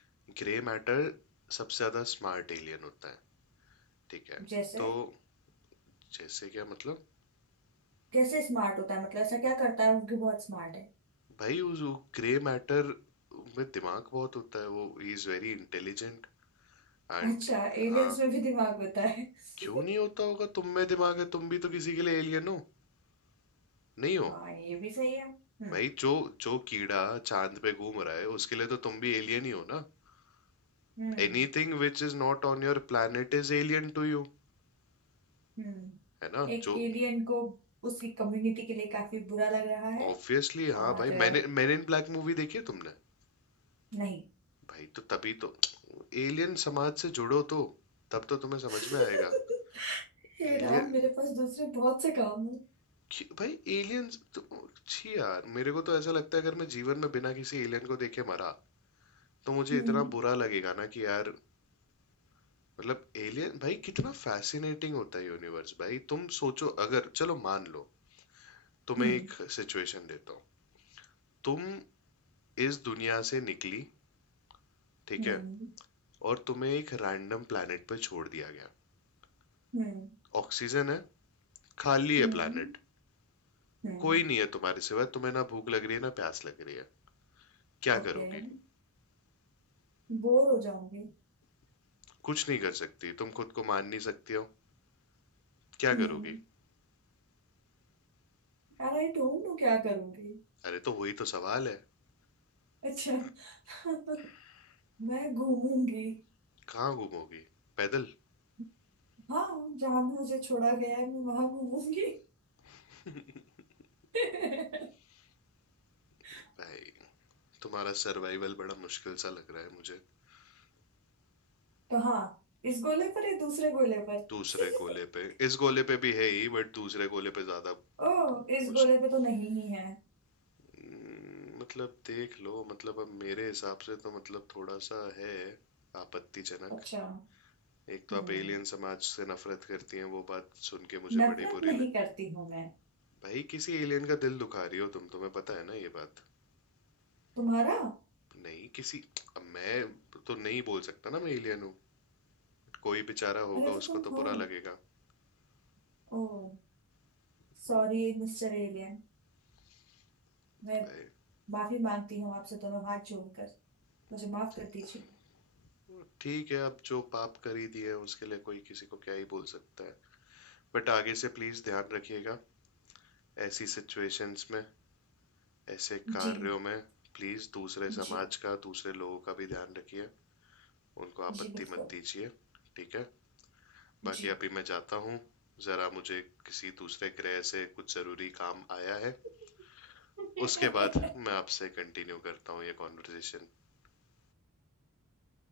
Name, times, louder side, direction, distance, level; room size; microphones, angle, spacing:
voice 1, 0.4-1.1 1.5-3.2 4.1-4.4 4.8-5.1 6.1-7.0 11.4-12.9 13.3-16.2 17.1-17.4 17.9-18.2 19.6-22.6 24.0-24.3 25.7-29.8 31.2-34.3 36.2-36.9 40.0-43.0 44.7-45.8 46.1-47.7 48.1-49.3 50.4-50.9 53.1-58.5 59.5-61.4 62.8-67.8 68.4-68.6 68.9-70.4 70.9-71.1 71.4-71.8 72.6-73.8 75.1-75.4 76.2-78.7 80.3-81.0 81.8-82.7 84.0-86.8 87.8-88.4 92.2-94.5 95.8-96.4 100.6-101.8 106.7-107.4 107.8-108.1 112.6-113.2 116.6-116.9 117.6-120.0 120.3-120.4 124.3-127.8 128.8-128.9 130.8-135.6 135.9-136.7 137.9-141.9 143.2-146.1 148.3-149.0 149.4-150.0 150.3-151.7 152.8-153.9 154.2-154.8 160.9-161.1 164.8-165.0 165.9-169.9 170.3-172.4 173.4-174.7 175.7-176.8 177.1-180.1 181.0-182.3 182.8-183.1 183.7-185.2 185.6-189.1 189.6-190.0 190.4-190.9 191.1-193.5, left 5 dB, 75° left, 0.6 m, -34 dB
voice 2, 4.4-4.9 8.1-10.9 17.2-19.9 24.3-25.3 25.6-25.8 31.0-31.3 35.6-36.0 36.4-37.5 37.8-40.1 40.8-41.4 43.9-44.2 48.7-50.0 50.3-52.6 59.7-60.1 69.0-69.3 75.2-75.6 79.7-80.1 82.2-82.7 83.8-84.1 87.9-88.6 90.1-91.1 95.9-96.3 98.8-100.4 102.8-104.3 105.0-106.2 109.3-112.2 114.1-114.9 116.2-116.4 121.9-122.3 122.6-125.0 128.0-130.0 136.7-137.2 138.1-138.5 141.1-142.7 147.4-148.0 153.5-154.4 156.1-156.6 157.6-159.0 160.6-160.9 161.5-163.5 164.1-165.0 176.1-176.5 177.9-178.2 181.3-181.9 184.1-184.3 190.2-190.9, right 2 dB, 80° right, 1.4 m, -32 dB
6.1 x 3.2 x 2.7 m
head